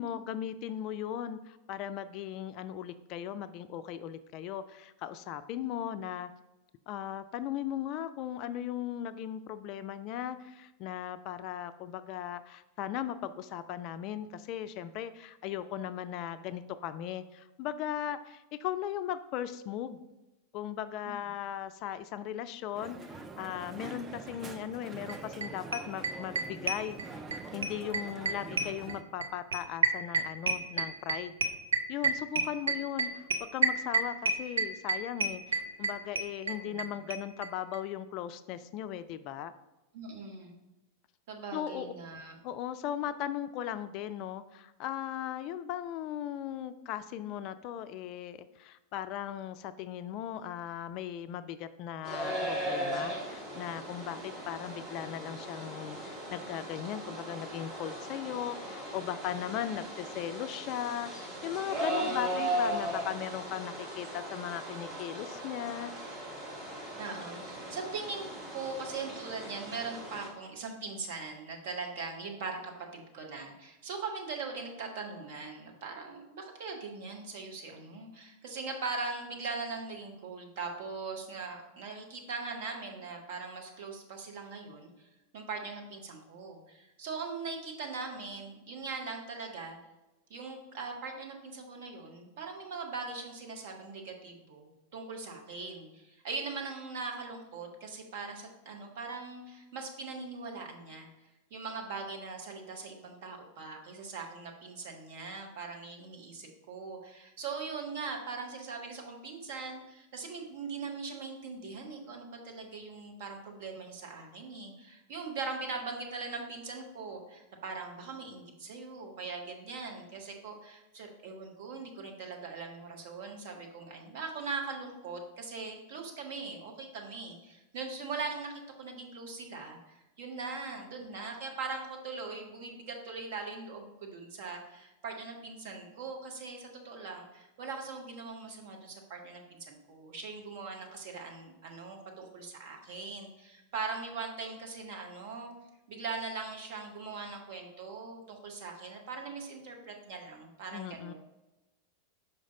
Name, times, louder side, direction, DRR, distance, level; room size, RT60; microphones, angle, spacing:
voice 1, 0.0-6.3 6.9-20.0 20.5-27.2 27.5-31.4 31.9-39.5 41.5-41.9 42.4-65.9 150.7-151.1, left 10 dB, 40° left, 13 dB, 0.3 m, -38 dB
Crowd, 22.7-29.0, right 3 dB, 20° right, 0.5 m, -45 dB
sound 1, 25.1-25.2 25.4-25.5 25.7-27.4 27.6-36.8 37.1-37.2 37.4-37.5 37.7-37.8, right 4 dB, 70° right, 0.5 m, -29 dB
voice 2, 36.5-37.0 39.9-40.6 41.3-42.4 62.0-62.4 67.0-84.9 85.3-89.8 90.3-101.1 101.5-145.5 145.9-151.1, right 4 dB, 50° right, 2 dB, 1.1 m, -41 dB
sound 2, 52.0-70.3, right 1 dB, 35° right, 2.0 m, -38 dB
5.7 x 5.0 x 3.9 m, 1.0 s
figure-of-eight pair, 90°, 0 cm